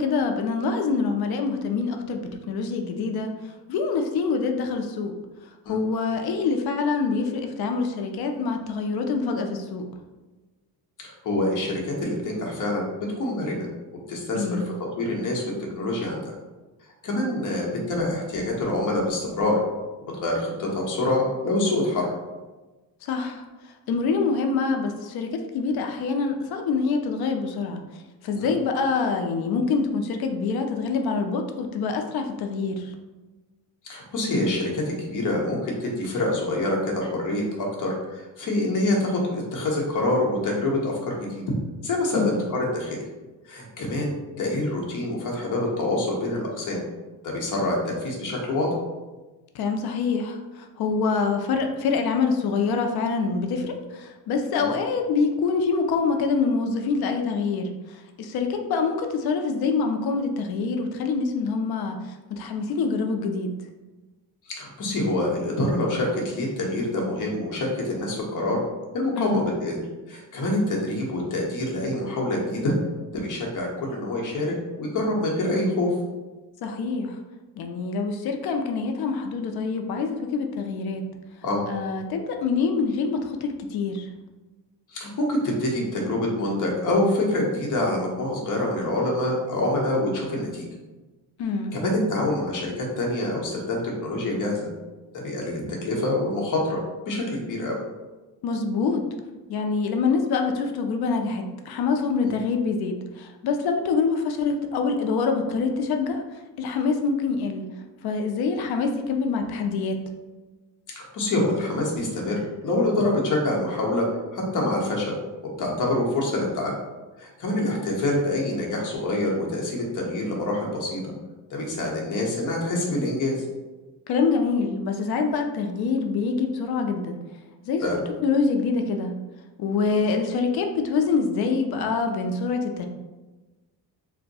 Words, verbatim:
كده بقينا نلاحظ إن العملاء مهتمين أكتر بالتكنولوجيا الجديدة وفي منافسين جداد دخلوا السوق. هو إيه اللي فعلا بيفرق في تعامل الشركات مع التغيرات المفاجئة في السوق؟ هو الشركات اللي بتنجح فعلا بتكون مرنة وبتستثمر في مهم. تطوير الناس والتكنولوجيا عندها. كمان آه، بتتابع احتياجات العملاء باستمرار وبتغير خطتها بسرعة لو السوق اتحرك. صح. المرونة مهمة بس الشركات الكبيرة أحيانا صعب إن هي تتغير بسرعة، مم. فإزاي بقى يعني ممكن تكون شركة كبيرة تتغلب على البطء وتبقى أسرع في التغيير؟ بص، هي الشركات الكبيرة ممكن تدي فرق صغيرة كده حرية أكتر في إن هي تاخد اتخاذ القرار وتجربة أفكار جديدة، زي مثلا مم. الابتكار الداخلي. كمان تقليل الروتين وفتح باب التواصل بين الأقسام، ده بيسرع التنفيذ بشكل واضح. كلام صحيح. هو فرق فرق العمل الصغيرة فعلا بتفرق، بس أوقات بيكون في مقاومة كده من الموظفين لأي تغيير. الشركات بقى ممكن تتصرف ازاي مع مقاومة التغيير وتخلي الناس إن هما متحمسين يجربوا الجديد؟ بصي، هو الإدارة لو شاركت ليه التغيير ده مهم وشاركت الناس في القرار، المقاومة مم. بتقل. كمان التدريب والتقدير لأي محاولة جديدة، ده بيشجع الكل إن هو يشارك ويجرب من غير أي خوف. صحيح. يعني لو الشركة إمكانياتها محدودة طيب وعايزة تواكب التغييرات، اه، آه تبدأ منين من غير ما تخاطر كتير؟ ممكن تبتدي بتجربة منتج أو فكرة جديدة على مجموعة صغيرة من العلماء عملاء وتشوف النتيجة. مم. كمان التعاون مع شركات تانية أو استخدام تكنولوجيا جاهزة، ده بيقلل التكلفة والمخاطرة بشكل كبير أوي. مضبوط. يعني لمّا الناس بقى بتشوف تجربة نجحت، حماسهم للتغيير بيزيد، بس لو التجربة فشلت أو الإدارة بطلت تشجع، الحماس ممكن يقل، فإزاي الحماس يكمل مع التحديات؟ بصي، هو الحماس بيستمر لو الإدارة بتشجع المحاولة حتى مع الفشل وبتعتبره فرصة للتعلم. كمان الاحتفال بأي نجاح صغير وتقسيم التغيير لمراحل بسيطة، ده بيساعد الناس إنها تحس بالإنجاز. كلام جميل، بس ساعات بقى التغيير بييجي بسرعة جدًا، زي ظهور فعلا. تكنولوجيا جديدة كده، والشركات بتوازن إزاي بقى بين سرعة التغيير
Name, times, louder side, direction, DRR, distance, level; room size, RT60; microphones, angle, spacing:
voice 1, 0.0-3.3 3.7-5.1 5.7-9.8 14.3-14.6 23.0-32.9 42.1-42.4 49.5-63.5 69.2-69.4 76.6-77.2 77.6-81.0 81.7-84.1 91.4-91.7 98.4-99.0 99.5-107.7 108.0-110.0 124.1-127.2 127.6-127.8 128.2-129.1 129.6-132.9, left 4 dB, 70° left, 4 dB, 0.5 m, -25 dB
voice 2, 11.0-12.9 13.2-13.7 14.1-14.6 15.0-15.4 15.7-16.3 17.0-19.6 20.2-22.1 28.3-28.5 33.8-41.4 41.8-43.0 43.4-46.8 47.2-48.7 54.6-54.7 64.5-68.6 68.9-69.8 70.1-72.7 73.1-75.9 81.4-81.6 84.9-90.6 91.7-94.7 95.2-96.8 97.1-97.8 102.2-102.3 110.9-114.1 114.3-115.1 115.6-116.8 117.2-121.0 121.5-123.4 127.8-128.0, left 1 dB, 50° left, -2 dB, 0.9 m, -26 dB
2.6 x 2.1 x 4.0 m, 1.2 s
cardioid pair, 130°, 39 cm